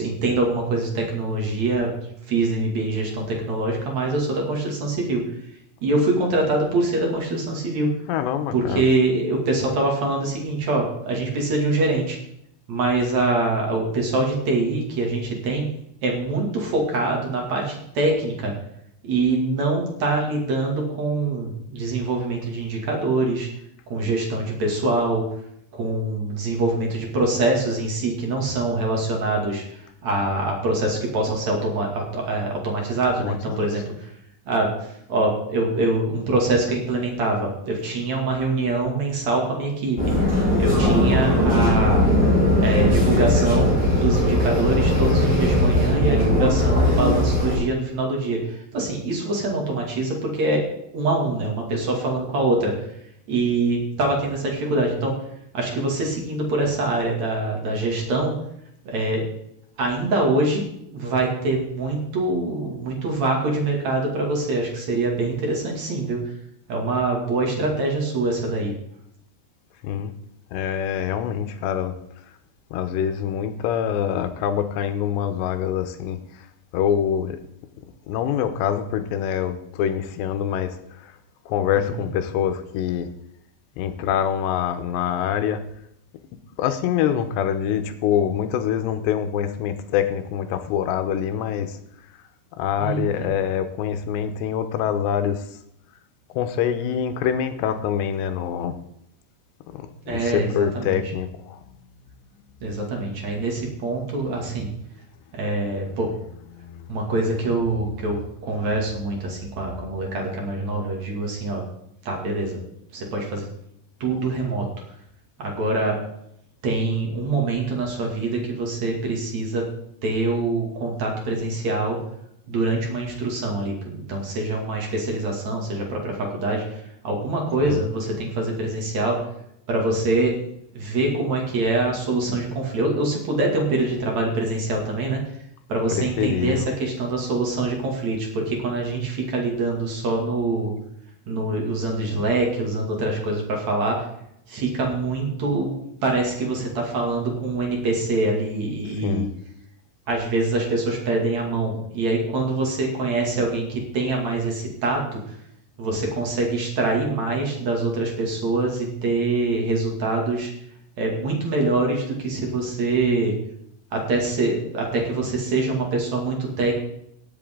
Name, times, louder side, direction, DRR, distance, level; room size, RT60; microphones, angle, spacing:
voice 1, 0.0-5.2 5.8-7.9 8.5-12.2 12.7-15.7 16.0-18.5 19.0-23.5 23.9-25.2 25.7-34.1 34.4-40.1 40.5-42.1 42.5-50.6 50.9-52.7 53.3-55.1 55.5-58.3 58.8-59.2 59.8-60.6 60.9-66.2 66.7-68.7 81.7-82.1 92.8-93.3 100.1-101.0 102.6-104.7 105.3-106.1 106.9-108.2 108.4-111.6 112.0-112.6 112.9-113.5 114.0-114.7 115.4-116.0 116.6-119.6 120.0-122.0 122.5-129.2 129.7-130.3 130.7-135.2 135.7-140.7 141.3-144.1 144.5-149.3 150.1-155.4 155.8-160.5 161.0-163.3 163.9-166.7, right 2 dB, 45° right, 0 dB, 3.2 m, -24 dB
voice 2, 8.1-8.9 33.2-33.6 69.8-70.1 70.5-71.9 72.7-76.2 76.7-77.4 78.1-81.1 81.5-83.1 83.8-85.6 86.6-91.8 92.6-95.4 96.3-98.8 99.8-101.6 106.5-106.9 127.6-127.8 135.9-136.7 149.0-149.3, left 9 dB, 80° left, 9 dB, 2.9 m, -25 dB
sound 1, 40.0-47.6, left 1 dB, ahead, 5.4 m, -19 dB
17.5 x 8.1 x 3.8 m, 0.74 s
omnidirectional pair, 5.2 m